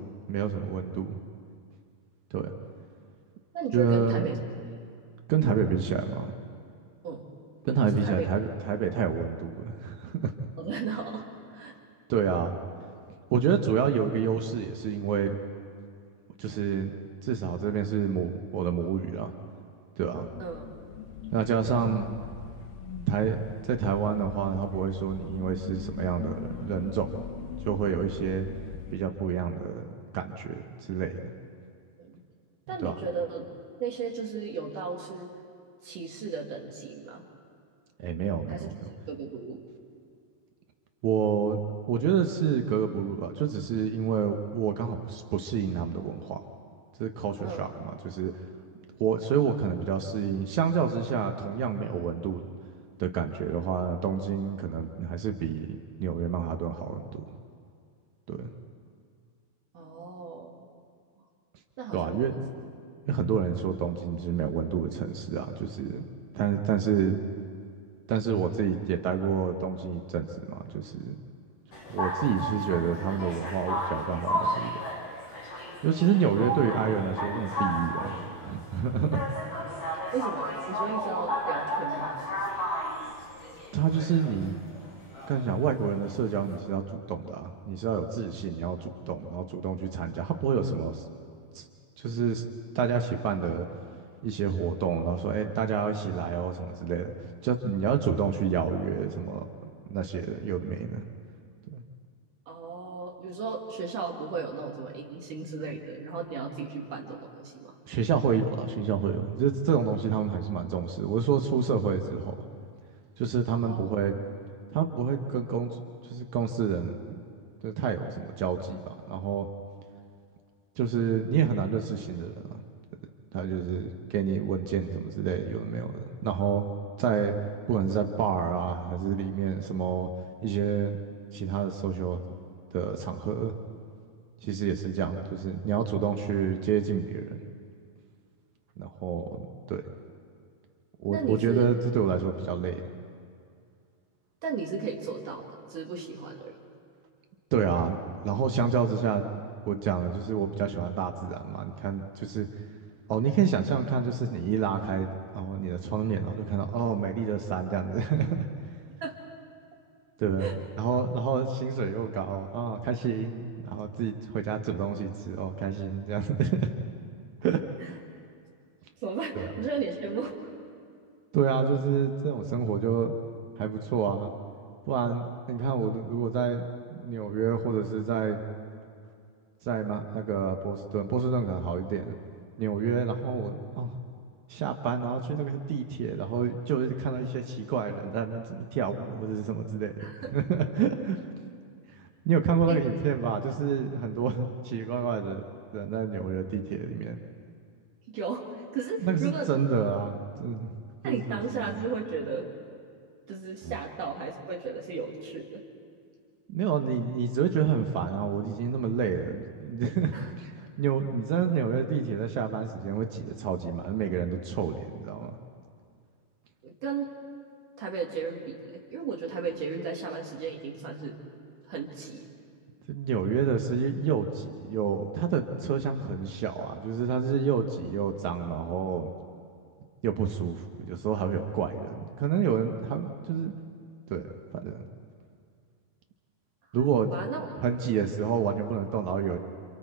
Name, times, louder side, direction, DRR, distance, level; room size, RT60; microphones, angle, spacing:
voice 1, 0.3-1.2 2.3-2.5 3.7-4.3 5.3-6.3 7.6-10.3 12.1-12.6 13.3-15.4 16.4-16.9 17.2-19.3 20.0-20.3 21.3-22.1 23.1-23.4 23.6-26.3 26.6-27.2 27.6-28.4 28.9-31.3 32.7-32.9 38.0-38.8 41.0-41.6 41.9-46.4 47.0-48.4 49.0-52.4 53.0-55.7 56.0-57.2 58.3-58.5 61.9-62.5 63.1-66.1 66.3-67.2 68.1-70.3 70.6-71.2 71.9-74.9 75.8-78.1 78.4-79.2 83.7-84.6 85.3-91.0 91.5-91.7 92.0-92.5 92.7-93.6 94.2-97.1 97.4-99.4 99.9-101.0 101.7-101.8 107.9-112.3 113.2-114.1 114.7-116.9 117.6-119.5 120.8-122.6 123.3-126.6 127.0-127.4 127.7-130.1 130.4-131.0 131.3-132.2 132.7-133.5 134.4-137.4 138.8-139.8 141.0-142.8 147.5-148.0 148.2-149.2 149.7-152.5 153.1-155.1 155.3-158.5 160.2-166.7 167.4-167.6 167.9-168.0 169.3-169.5 171.3-173.1 173.6-174.3 174.9-176.6 176.9-178.4 179.6-182.2 182.6-184.0 184.5-191.2 191.9-195.4 195.7-197.2 199.0-200.7 201.0-201.8 203.6-203.8 206.5-210.5 210.8-215.4 222.9-229.1 230.0-233.5 234.1-234.2 234.6-234.8 236.7-237.1 237.6-239.4, right 7 dB, 85° right, 5 dB, 1.6 m, -28 dB
voice 2, 3.5-4.4 7.0-7.3 7.8-8.3 10.6-11.2 11.5-11.8 20.4-20.7 32.0-32.2 32.7-33.5 33.8-35.3 35.8-37.3 38.5-39.6 47.4-47.7 59.7-60.7 61.8-62.4 80.1-82.1 102.5-107.8 113.6-114.0 141.1-141.7 144.4-146.6 153.2-153.4 159.0-159.2 160.4-160.6 167.8-167.9 169.0-170.4 190.0-190.4 192.7-192.8 198.1-199.5 201.0-202.5 203.3-205.6 210.1-210.3 210.6-210.7 216.6-217.1 217.8-221.2 221.6-222.3 237.1-237.5 237.9-238.3, right 5 dB, 60° right, 1 dB, 2.9 m, -35 dB
sound 1, 20.2-29.0, left 7 dB, 75° left, 1.9 m, -40 dB
sound 2, 71.7-86.6, equal, 50° left, 5.1 m, -33 dB
29.5 x 27.5 x 4.6 m, 2.2 s
omnidirectional pair, 4.7 m